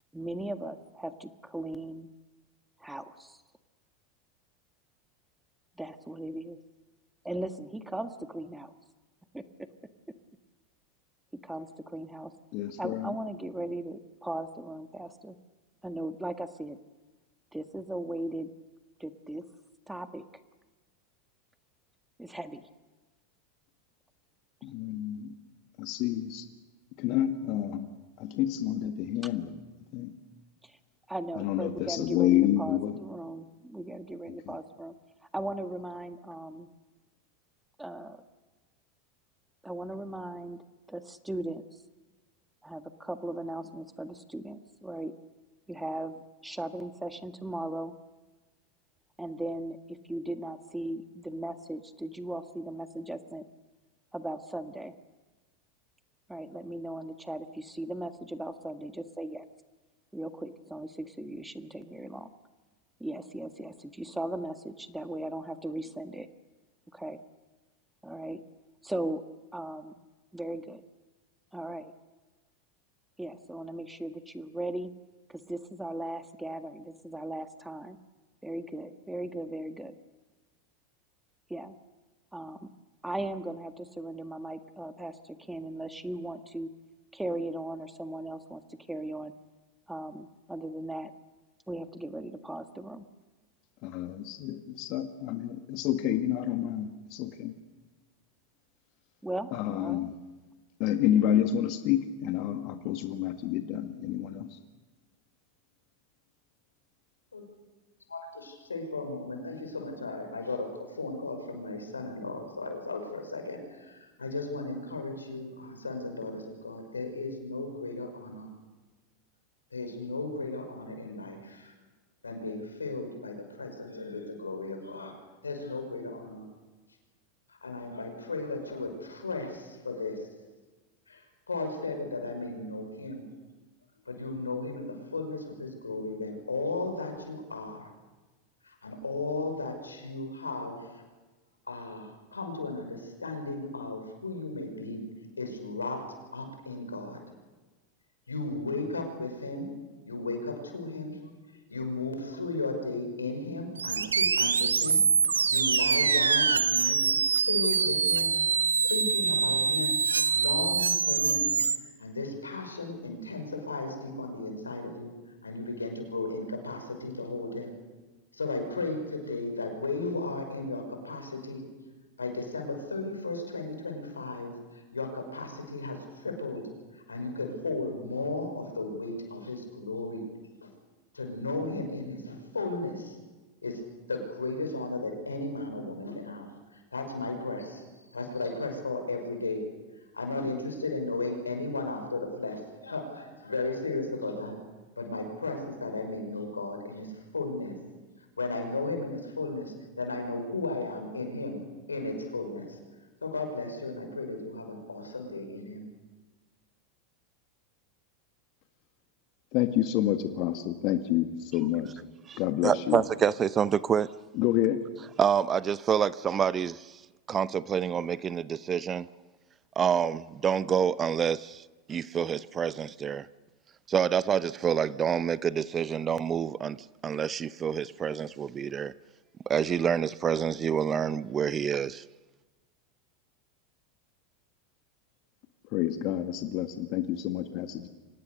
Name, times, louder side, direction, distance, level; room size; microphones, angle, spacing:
voice 1, 0.1-2.1 2.8-3.4 5.7-6.6 7.2-8.7 9.3-9.4 11.4-12.3 12.8-15.4 15.8-16.8 17.5-18.5 19.0-19.4 19.9-20.2 22.2-22.7 30.6-30.8 31.1-34.9 35.3-36.7 37.8-38.2 39.6-40.6 40.9-41.8 42.6-45.1 45.7-48.0 49.2-53.4 54.1-54.9 56.3-59.4 60.1-62.3 63.0-66.3 66.9-67.2 68.0-68.4 68.8-69.2 69.5-70.0 70.3-70.8 71.5-71.9 73.2-74.9 75.3-78.0 78.4-79.9 81.5-81.7 82.3-82.7 83.0-86.7 87.1-88.6 88.9-89.3 89.9-91.1 91.7-93.1 99.2-100.2, right 1 dB, 5° right, 1.8 m, -38 dB
voice 2, 12.5-13.1 24.6-25.3 25.8-26.5 27.0-27.9 28.2-29.5 29.9-30.1 31.4-33.0 93.8-97.5 99.5-100.1 100.8-104.6 209.5-211.9 212.4-213.0 214.4-214.8 235.7-237.9, left 12 dB, 50° left, 1.8 m, -29 dB
voice 3, 108.1-118.5 119.7-121.7 122.2-125.1 125.4-126.5 127.5-130.3 131.1-133.3 134.1-137.9 138.7-141.0 141.6-145.0 145.4-146.0 146.3-147.2 148.3-149.7 150.1-151.3 151.7-155.0 155.3-158.3 158.9-161.6 162.0-165.1 165.4-167.7 168.3-171.6 172.2-176.6 177.1-180.2 180.6-180.7 181.1-183.2 183.6-183.8 184.1-186.5 186.7-187.8 188.1-189.6 190.1-194.6 195.0-197.8 198.4-201.6 201.9-202.8 203.2-205.9, left 3 dB, 90° left, 5.7 m, -35 dB
sound 1, 153.8-161.8, right 6 dB, 85° right, 1.2 m, -25 dB
voice 4, 212.3-214.1 215.2-217.0 217.3-219.1 219.8-221.6 221.9-223.3 223.9-228.9 229.5-232.0, right 8 dB, 30° right, 0.7 m, -27 dB
29.5 x 25.5 x 6.7 m
hypercardioid pair, 90°, 0 cm